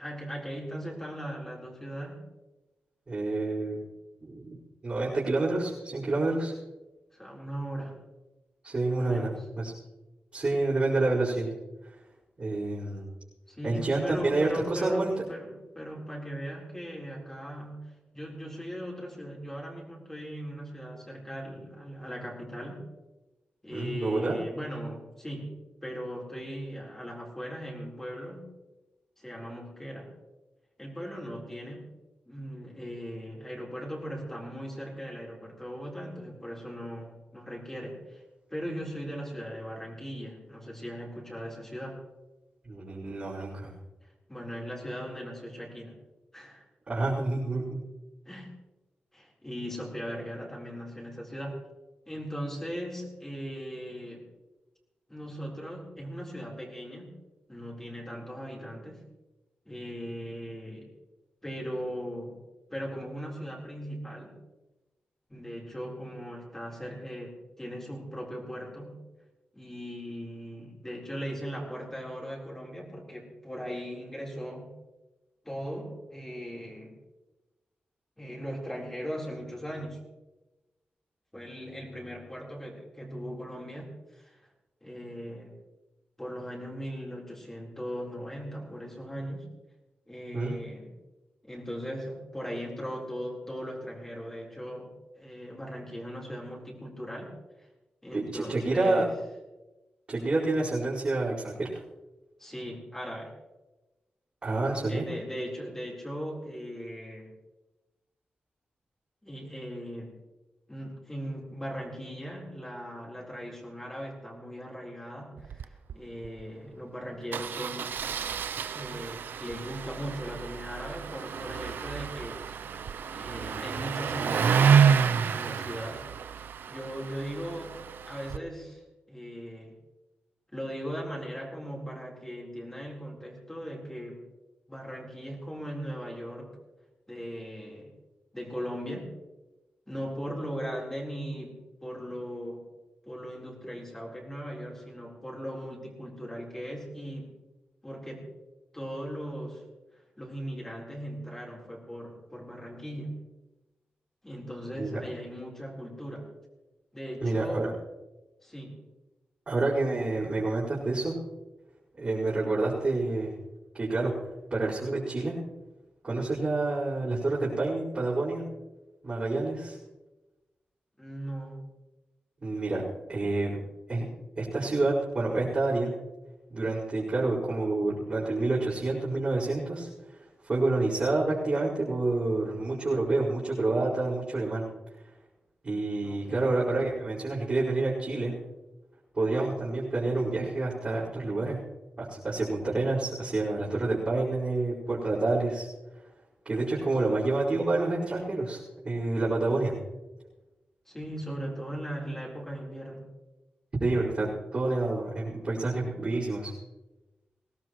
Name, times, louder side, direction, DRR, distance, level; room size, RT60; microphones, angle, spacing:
voice 1, 0.0-2.2 7.1-8.0 9.0-9.4 13.5-22.9 23.6-25.5 25.8-28.4 29.2-30.1 30.8-31.9 32.3-38.2 38.5-42.0 44.3-46.0 46.3-46.7 48.3-48.5 49.1-51.6 52.1-54.3 55.1-57.1 57.5-59.0 59.7-60.9 61.4-62.4 62.7-64.4 65.3-69.0 69.5-74.7 75.4-76.9 78.2-80.0 81.3-84.4 84.8-85.5 86.2-89.5 90.1-90.9 91.4-97.3 97.6-97.7 98.0-99.1 102.4-103.3 104.9-107.3 109.2-110.1 110.7-118.0 118.7-122.4 123.1-126.0 126.7-127.8 128.0-129.7 130.5-134.3 134.7-136.6 137.1-137.9 138.3-139.1 139.9-142.7 143.1-147.3 147.8-148.3 148.7-149.7 150.2-153.2 154.2-156.3 156.9-157.7 158.4-158.8 171.0-171.6 186.0-186.5 196.7-197.2 200.9-203.1, equal, 10° left, -3 dB, 4.0 m, -38 dB
voice 2, 3.1-3.8 4.2-4.5 4.8-6.5 8.6-9.7 10.3-11.5 12.4-13.1 13.6-15.1 23.7-24.4 42.6-43.7 46.9-47.8 90.3-90.6 98.1-99.0 100.1-101.7 104.4-105.0 154.8-154.9 157.2-157.7 159.5-161.2 162.0-163.3 163.7-164.1 164.5-165.4 166.0-168.4 169.0-169.8 172.4-172.8 173.1-173.5 173.9-174.0 174.3-175.9 176.5-179.9 180.4-184.6 185.6-188.3 189.1-191.6 192.0-195.7 196.4-198.6 198.8-199.7 203.8-204.3 204.5-206.5, right 2 dB, 40° right, -10 dB, 5.0 m, -28 dB
Engine starting, 115.4-115.6 115.9-116.0 116.2-116.4 117.3-128.4, right 7 dB, 90° right, 0.5 m, -29 dB
21.5 x 17.5 x 3.1 m, 1.1 s
wide cardioid pair, 110°, 3 cm